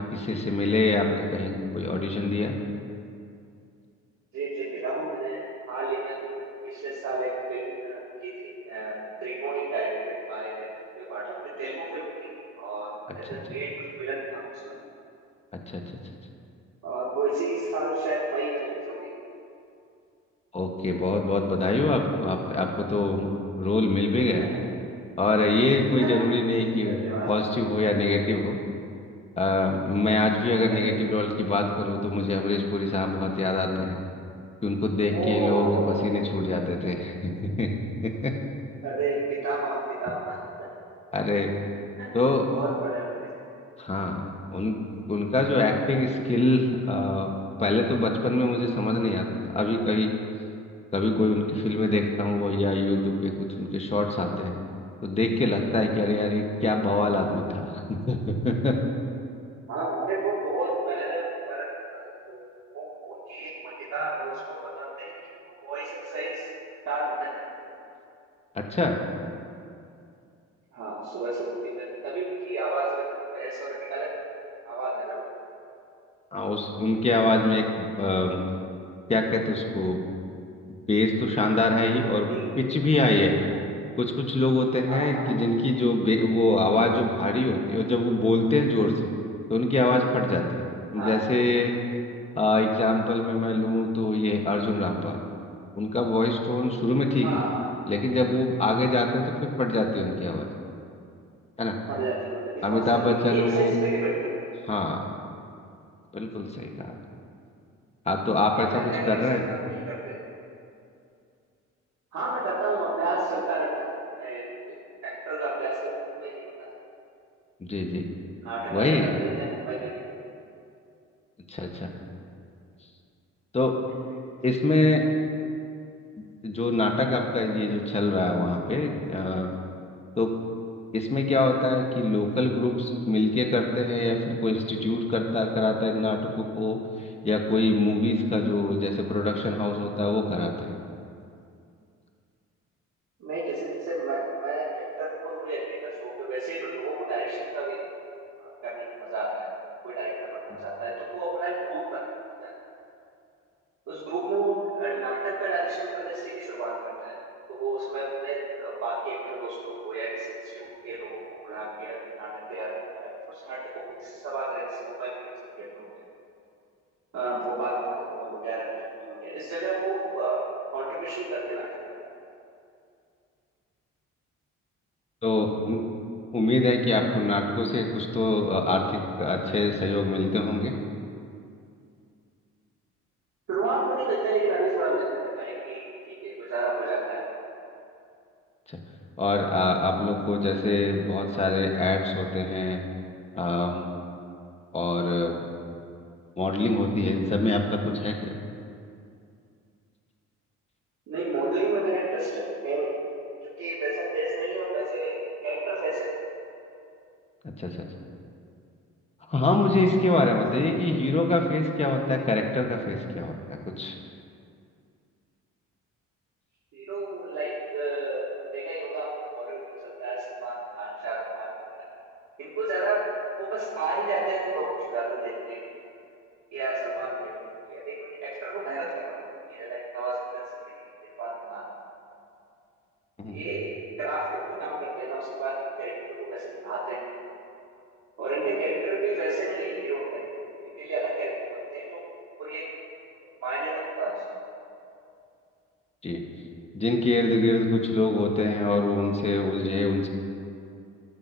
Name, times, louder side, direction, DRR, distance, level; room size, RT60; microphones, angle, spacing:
voice 1, 0.1-2.5 15.7-15.8 20.5-23.3 23.6-24.5 25.2-27.0 27.3-28.6 29.4-34.0 34.6-37.7 38.0-38.3 41.1-41.5 42.1-42.5 43.8-44.8 45.1-47.3 47.6-49.2 49.5-50.1 50.9-54.5 55.0-58.8 68.5-69.0 76.3-78.4 79.1-80.0 80.9-82.3 82.6-83.4 84.0-89.1 89.5-90.6 90.9-91.7 92.3-95.2 95.8-97.4 97.9-100.5 101.6-101.8 102.6-103.8 104.7-105.1 106.1-106.9 108.1-109.4 117.7-118.0 118.7-119.1 121.5-121.9 123.5-123.8 124.4-125.0 126.4-129.5 130.2-130.3 130.9-136.8 137.2-140.8 175.2-175.8 176.3-180.7 188.7-188.8 189.2-192.8 193.3-193.9 194.7-195.4 196.4-198.3 207.6-207.9 209.3-214.0 233.2-233.4 246.0-246.2 246.7-250.1, left 2 dB, 20° left, 3 dB, 1.3 m, -25 dB
voice 2, 4.3-5.4 5.7-6.3 6.6-10.7 11.0-12.3 12.6-12.9 13.1-14.7 16.8-19.1 24.4-24.5 26.0-27.3 30.7-30.9 35.1-36.0 38.8-40.4 42.0-42.2 42.5-43.3 56.4-56.5 59.7-62.5 62.7-65.1 65.4-66.5 66.8-67.3 70.7-74.1 74.6-75.2 82.3-82.4 83.4-83.5 84.9-85.3 90.9-91.2 97.2-97.6 101.9-104.3 108.7-110.2 112.1-113.9 114.2-114.8 115.0-116.7 118.4-120.2 143.2-144.7 145.0-147.8 148.4-148.8 149.1-149.4 149.8-152.0 152.4-152.5 153.9-157.1 157.5-161.2 161.4-163.6 164.0-165.1 165.6-165.8 167.1-168.6 169.0-171.7 183.5-187.2 201.1-202.9 203.4-206.1 216.7-218.2 218.5-221.5 222.4-223.0 223.4-225.6 226.5-227.3 227.7-230.4 231.2-231.6 233.2-233.7 234.0-235.9 236.2-237.0 238.2-240.2 240.8-241.3 241.7-242.0 242.4-242.6 243.4-244.1, right 2 dB, 75° right, -9 dB, 2.4 m, -31 dB
14.0 x 12.5 x 2.8 m, 2.4 s
cardioid pair, 90°, 30 cm